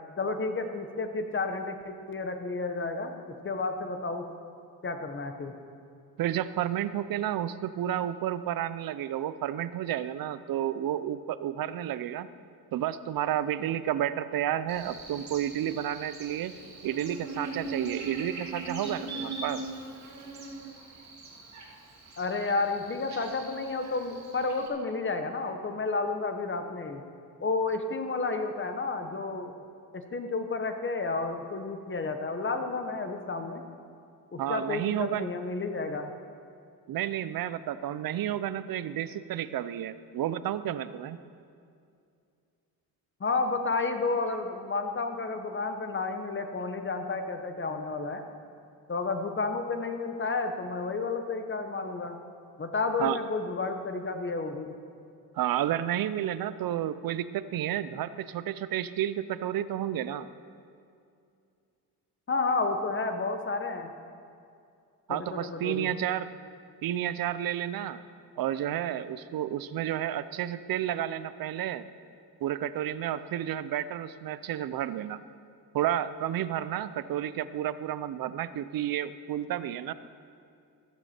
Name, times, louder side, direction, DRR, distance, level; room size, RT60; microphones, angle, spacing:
voice 1, 0.2-4.3 4.8-5.5 22.2-27.0 27.4-29.5 29.9-33.6 34.3-36.1 43.2-48.2 48.9-52.2 52.6-54.7 62.3-63.9 65.1-65.9, left 3 dB, 30° left, 6 dB, 1.1 m, -31 dB
voice 2, 6.2-12.3 12.7-16.5 16.8-19.7 34.4-35.3 36.9-41.2 53.0-53.2 55.4-60.3 65.1-66.3 66.8-68.0 68.4-71.8 72.4-75.2 75.7-79.9, right 11 dB, 60° right, 14 dB, 0.6 m, -31 dB
Buzz, 14.7-24.7, right 3 dB, 45° right, 2.4 m, -41 dB
15.0 x 12.0 x 4.4 m, 2.4 s
cardioid pair, 110°, 39 cm